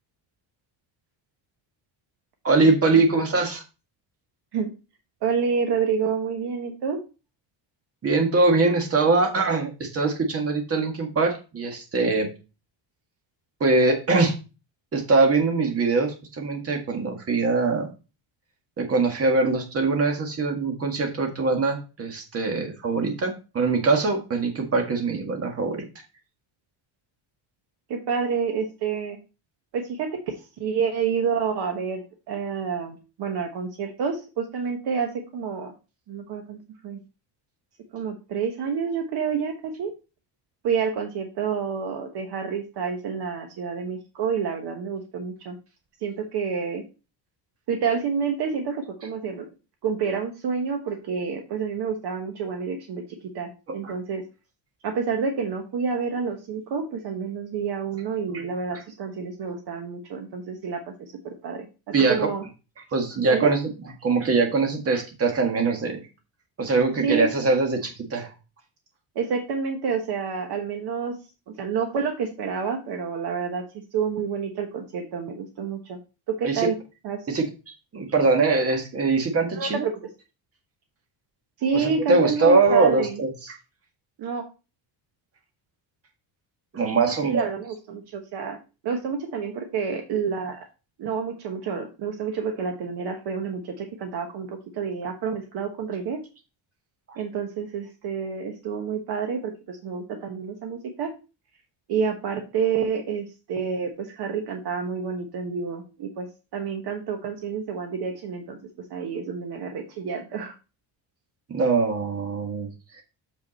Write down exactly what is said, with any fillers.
Oli, Poli, ¿cómo estás? Hola Rodrigo, muy bien, ¿y tú? Bien, todo bien. Estaba, estaba escuchando ahorita Linkin Park y este, pues, estaba viendo mis videos justamente de cuando fui a, de cuando fui a verlos. ¿Tú alguna vez has ido a un concierto de tu banda, este, favorita? Bueno, en mi caso, pues Linkin Park es mi banda favorita. Qué padre, este, pues fíjate que sí he ido a ver, eh, bueno, a conciertos, justamente hace como, no me acuerdo cuánto fue, hace como tres años yo creo ya casi, fui al concierto de Harry Styles en la Ciudad de México y la verdad me gustó mucho. Siento que, literalmente siento que fue como si me cumpliera un sueño porque pues a mí me gustaba mucho One Direction de chiquita, entonces a pesar de que no fui a ver a los cinco, pues al menos vi a uno y la verdad sus canciones me gustaban mucho, entonces sí la pasé súper padre. Y Así ya, co- como, pues ya con ¿mande? eso, como que ya con eso te desquitaste al menos de, pues algo que querías Sí, hacer desde chiquita. exactamente, o sea, al menos, o sea, no fue lo que esperaba, pero la verdad sí estuvo muy bonito el concierto, me gustó mucho. ¿Tú qué Y sí, tal? y ¿Has- sí, perdón, eh, es- ¿y sí canta No te chido? preocupes. O sea, Sí, ¿sí te cantan gustó muy o los padre. tres? No, O más o sí, la verdad me menos. gustó mucho, o sea, me gustó mucho también porque la, no mucho, mucho, me gustó mucho porque la telonera fue una muchacha que cantaba con un poquito de afro mezclado con reggae, entonces, este, estuvo muy padre porque pues me gusta también esa música, y aparte, este, pues Harry cantaba muy bonito en vivo, y pues también cantó canciones de One Direction, entonces pues ahí es donde me agarré chillando. No.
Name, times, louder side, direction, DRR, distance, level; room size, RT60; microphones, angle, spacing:
voice 1, 2.4-3.6 8.0-12.3 13.6-14.3 14.9-17.9 18.8-25.8 53.7-53.9 58.3-58.4 58.7-58.8 61.9-62.3 62.9-63.6 64.0-66.0 66.6-68.3 76.4-76.7 77.3-77.4 77.9-79.9 81.7-83.6 86.7-87.4 97.1-97.2 111.5-112.7, right 3 dB, 30° right, 4 dB, 1.7 m, -22 dB
voice 2, 5.2-7.0 27.9-29.2 29.7-30.3 30.6-32.0 32.3-35.7 36.1-37.0 37.9-39.9 40.6-45.6 46.0-46.8 47.7-48.8 49.0-49.4 49.8-53.0 53.3-54.2 54.8-61.7 62.1-62.4 63.3-63.5 67.0-67.3 69.1-71.1 71.6-73.6 73.9-76.0 76.3-76.7 77.0-77.2 79.5-79.9 81.6-83.2 84.2-84.4 87.0-88.6 88.8-90.7 91.0-96.2 97.2-101.1 101.9-106.3 106.5-108.6 108.9-110.5, right 6 dB, 60° right, 4 dB, 1.2 m, -28 dB
7.1 x 5.3 x 4.1 m, 0.31 s
cardioid pair, 155°, 45 cm